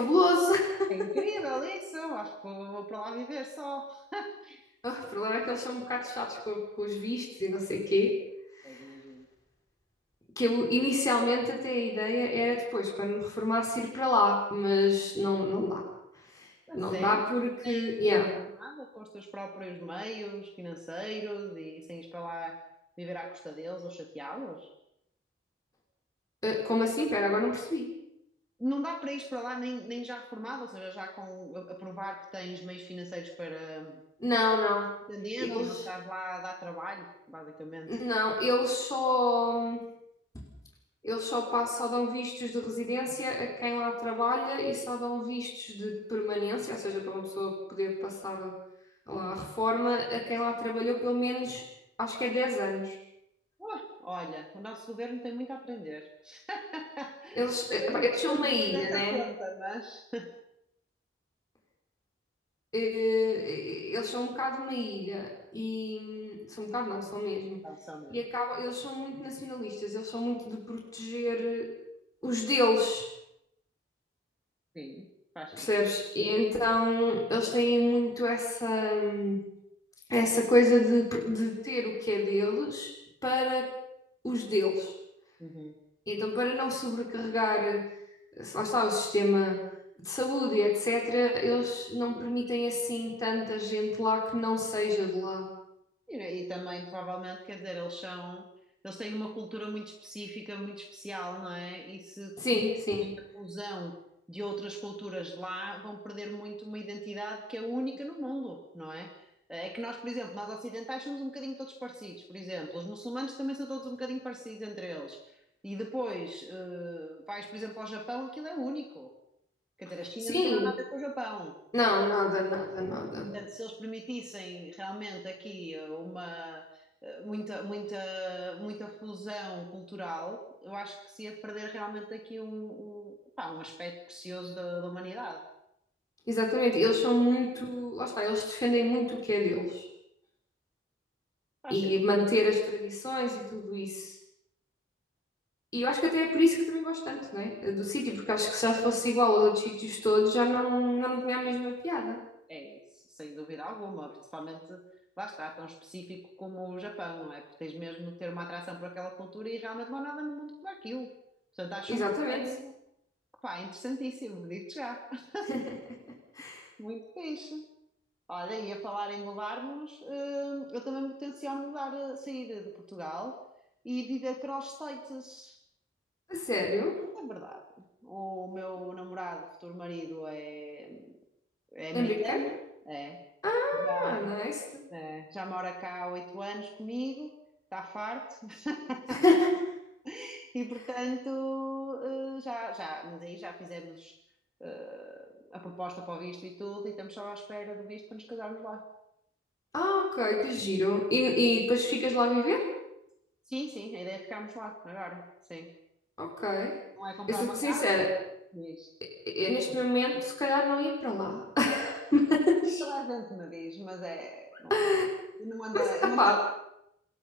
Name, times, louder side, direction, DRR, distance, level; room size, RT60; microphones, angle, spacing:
voice 1, 0.0-0.9 4.8-8.1 8.7-8.8 10.4-15.8 16.4-16.5 16.7-18.3 26.4-27.9 34.2-34.9 35.4-35.8 37.9-39.8 40.3-40.4 41.0-48.5 49.1-51.6 52.0-53.0 57.4-57.8 58.1-59.2 62.7-67.6 68.1-71.7 72.2-73.1 75.6-79.4 80.1-82.9 83.2-83.6 84.2-84.9 86.1-87.8 88.4-89.6 90.0-95.5 102.4-103.1 120.3-120.7 121.7-123.3 136.3-139.9 141.7-144.1 145.7-152.2 161.9-162.4 165.5-165.6 166.4-166.6 176.3-177.0 181.9-182.4 183.4-184.5 189.1-189.5 199.7-202.6 206.2-206.7 207.3-208.1 209.3-212.8 214.7-215.0 215.7-216.3, left 2 dB, 20° left, -1 dB, 6.3 m, -28 dB
voice 2, 0.9-4.6 8.6-9.3 16.7-18.2 18.5-22.6 23.0-24.7 28.6-34.0 35.1-38.0 53.6-60.3 67.6-68.2 74.7-75.1 75.3-75.9 85.4-85.7 96.1-98.4 98.8-102.7 103.0-103.9 104.3-119.1 119.8-121.5 123.3-135.4 141.6-142.0 151.4-151.5 152.5-154.8 155.2-161.1 161.5-162.7 163.4-165.5 166.8-167.7 168.3-173.4 173.8-175.6 177.1-177.6 178.0-181.1 181.7-182.6 182.9-183.2 183.7-184.3 184.9-187.3 187.7-189.4 190.0-194.2 194.6-198.8 203.5-205.2 205.5-205.7 206.9-208.1 208.5-208.9 212.8-214.7 215.4-216.3, equal, 5° right, 1 dB, 2.6 m, -39 dB
27.0 x 22.5 x 5.9 m, 0.78 s
head